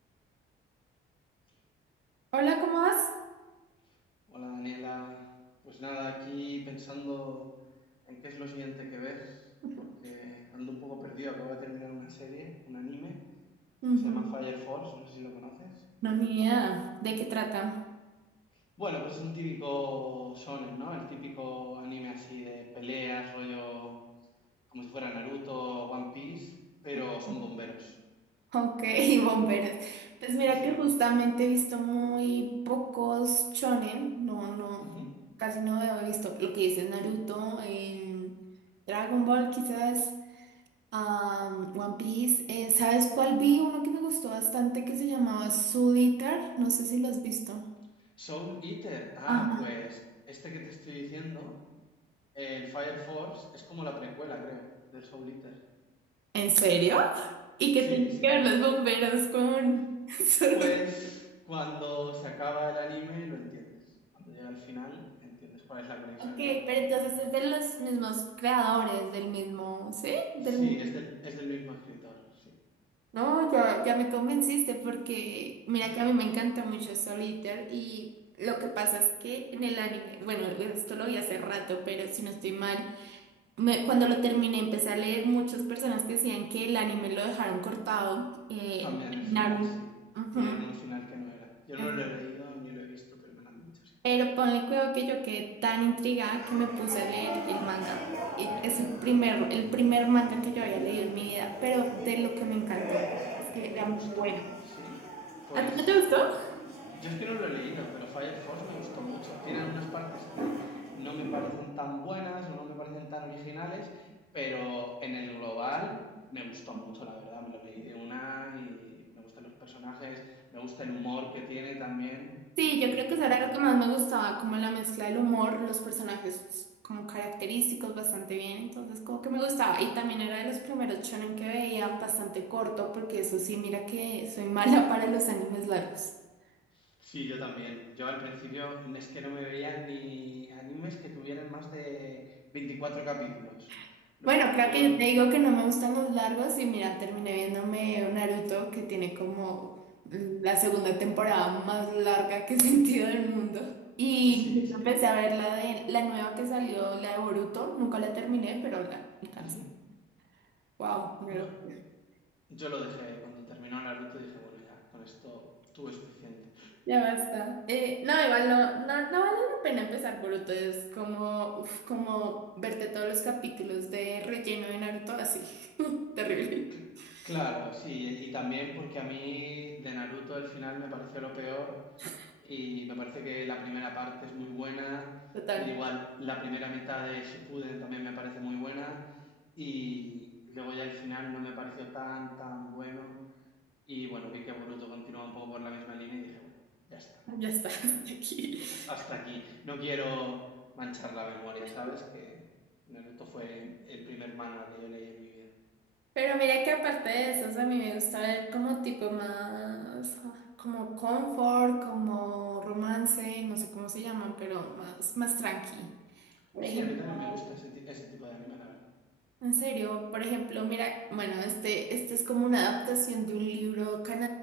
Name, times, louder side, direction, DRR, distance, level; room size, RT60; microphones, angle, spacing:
voice 1, 2.3-3.1 9.6-9.9 13.8-14.2 16.0-17.8 28.5-34.9 35.4-38.3 38.9-40.1 40.9-47.7 49.3-49.6 56.3-57.3 57.6-60.7 66.2-70.7 73.1-78.1 78.4-83.2 83.6-89.7 90.2-90.6 91.8-91.9 94.0-98.1 98.4-103.1 103.4-104.5 105.5-106.6 122.6-136.1 143.7-143.9 144.3-149.7 150.1-153.7 154.0-159.5 160.8-161.8 166.9-176.7 177.0-177.3 182.0-182.3 185.3-185.7 197.3-198.9 206.2-215.9 216.5-217.4 219.4-224.3, right 6 dB, 60° right, 7 dB, 0.6 m, -29 dB
voice 2, 4.3-5.3 5.6-7.5 8.1-9.5 9.8-13.2 14.0-15.7 16.1-16.2 18.8-24.0 24.7-26.5 26.8-28.0 30.5-30.7 34.8-35.1 48.2-50.0 50.3-51.5 52.3-55.5 57.8-58.3 60.5-63.8 64.1-67.1 70.4-72.5 75.8-75.9 88.8-89.9 90.3-93.9 103.8-104.4 104.6-105.0 105.5-106.0 106.9-116.0 116.3-123.6 136.7-144.3 144.6-144.9 154.3-154.9 159.4-159.7 161.3-161.5 162.5-165.5 165.7-166.7 176.7-176.8 177.2-181.8 182.4-185.1 185.5-189.3 189.6-193.1 193.9-196.5 196.9-197.2 197.7-197.9 198.7-200.4 200.7-202.5 202.9-205.5 216.6-218.9, left 2 dB, 25° left, 1 dB, 1.4 m, -40 dB
sound 1, 96.2-111.5, right 1 dB, 35° right, 2.3 m, -40 dB
7.0 x 4.2 x 4.4 m, 1.2 s
cardioid pair, 90°, 20 cm